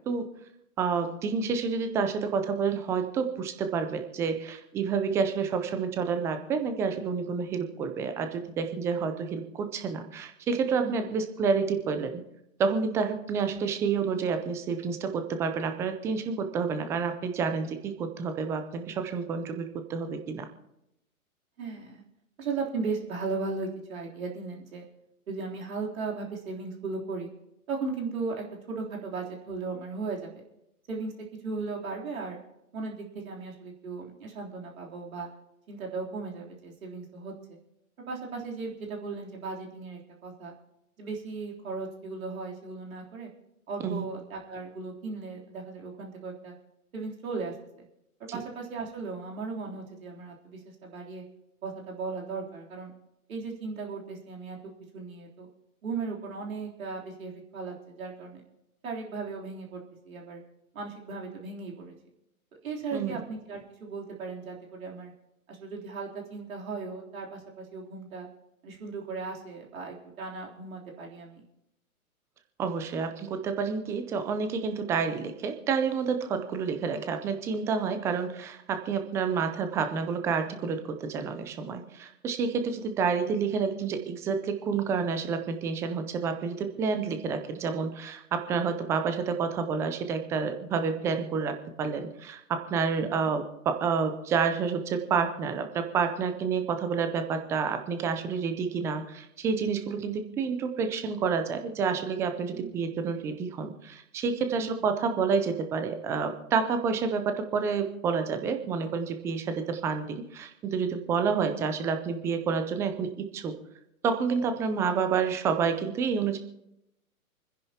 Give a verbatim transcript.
একটু আ দিন শেষে যদি তার সাথে কথা বলেন হয়তো বুঝতে পারবেন যে এভাবে কি আসলে সবসময় চলা লাগবে নাকি আসলে উনি কোন হেল্প করবে। আর যদি দেখেন যে হয়তো হেল্প করছে না, সেক্ষেত্রে আপনি এট লিস্ট ক্লারিটি পেলেন। তখন কিন্তু আপনি আসলে সেই অনুযায়ী আপনি সেভিংস টা করতে পারবেন। আপনার আর টেনশন করতে হবে না। কারণ আপনি জানেন যে কি করতে হবে বা আপনাকে সবসময় কন্ট্রিবিউট করতে হবে কিনা। হ্যাঁ, আসলে আপনি বেশ ভালো, ভালো কিছু আইডিয়া দিলেন যে যদি আমি হালকাভাবে সেভিংস গুলো করি, তখন কিন্তু একটা ছোটখাটো বাজেট হলেও আমার হয়ে যাবে। সেভিংসটা কিছু হলেও বাড়বে আর মনের দিক থেকে আমি আসলে একটু এ সান্ত্বনা পাবো বা চিন্তাটাও কমে যাবে যে সেভিংস তো হচ্ছে। আর পাশাপাশি যে যেটা বললেন যে বাজেটিং এর একটা কথা, যে বেশি খরচ যেগুলো হয় সেগুলো না করে অল্প হুম, টাকার গুলো কিনলে দেখা যাবে ওখান থেকেও একটা সেভিংস চলে আসতেছে। আর জি। পাশাপাশি আসলেও আমারও মনে হচ্ছে যে আমার আত্মবিশ্বাসটা বাড়িয়ে কথাটা বলা দরকার। কারণ এই যে চিন্তা করতেছি আমি এত কিছু নিয়ে, তো ঘুমের উপর অনেক আ বেশি ইফেক্ট ফালাচ্ছে। যার কারণে শারীরিকভাবেও ভেঙে পড়তেছি, আবার মানসিকভাবে তো ভেঙেই পড়েছি। তো এছাড়া হুম, কি আপনি কি আর কিছু বলতে পারেন যাতে করে আমার আসলে যদি হালকা চিন্তা হয়ও তার পাশাপাশিও ঘুমটা মানে সুন্দর করে আসে বা একটু টানা ঘুমাতে পারি আমি? অবশ্যই আপনি করতে পারেন কি যে অনেকে কিন্তু ডায়েরি লেখে। ডায়েরির মধ্যে থট গুলো লিখে রাখে। আপনার চিন্তা হয় কারণ আপনি আপনার মাথার ভাবনাগুলোকে আর্টিকুলেট করতে চান অনেক সময়। তো সেই ক্ষেত্রে যদি ডায়েরিতে লিখে রাখেন যে এক্সাক্টলি কোন কারণে আসলে আপনার টেনশন হচ্ছে বা আপনি যদি প্ল্যান লিখে রাখেন যেমন আপনার হয়তো বাবার সাথে কথা বলা সেটা একটা ভাবে প্ল্যান করে রাখতে পারলেন। আপনার আ পা আ যার হচ্ছে পার্টনার, আপনার পার্টনারকে নিয়ে কথা বলার ব্যাপারটা আপনি কি আসলে রেডি কিনা সেই জিনিসগুলো কিন্তু একটু introspection করা যায় যে আসলে কি আপনি যদি হুম, বিয়ের জন্য রেডি হন, সেই ক্ষেত্রে আসলে কথা বলাই যেতে পারে। আ টাকা-পয়সার ব্যাপারটা পরে বলা যাবে। মনে করেন যে বিয়ে-শাদিতে ফান্ডিং। কিন্তু যদি বলা হয় যে আসলে আপনি বিয়ে করার জন্য এখন ইচ্ছুক, তখন কিন্তু আপনার মা-বাবার সবাই কিন্তু এই অনুযায়ী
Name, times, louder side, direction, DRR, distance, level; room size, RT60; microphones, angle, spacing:
voice 1, 0.8-12.2 12.6-20.5 43.8-44.0 62.9-63.1 72.6-113.1 113.3-113.5 114.0-116.4, right 5 dB, 5° right, 7 dB, 0.4 m, -29 dB
voice 2, 21.6-22.0 22.4-24.8 25.3-27.3 27.7-30.3 30.9-31.1 31.4-32.4 32.7-35.3 35.7-37.6 38.1-40.5 41.0-43.3 43.7-46.5 46.9-47.5 48.3-51.2 51.6-52.9 53.3-54.6 54.9-55.5 55.8-58.4 58.8-60.4 60.7-61.9 62.6-65.1 65.5-68.3 68.6-71.4 82.8-82.9 93.0-93.3 100.0-100.1 102.5-102.9 104.6-104.8, right 4 dB, 70° right, -1 dB, 3.5 m, -37 dB
28.0 x 10.5 x 2.9 m, 0.85 s
hypercardioid pair, 130°, 43 cm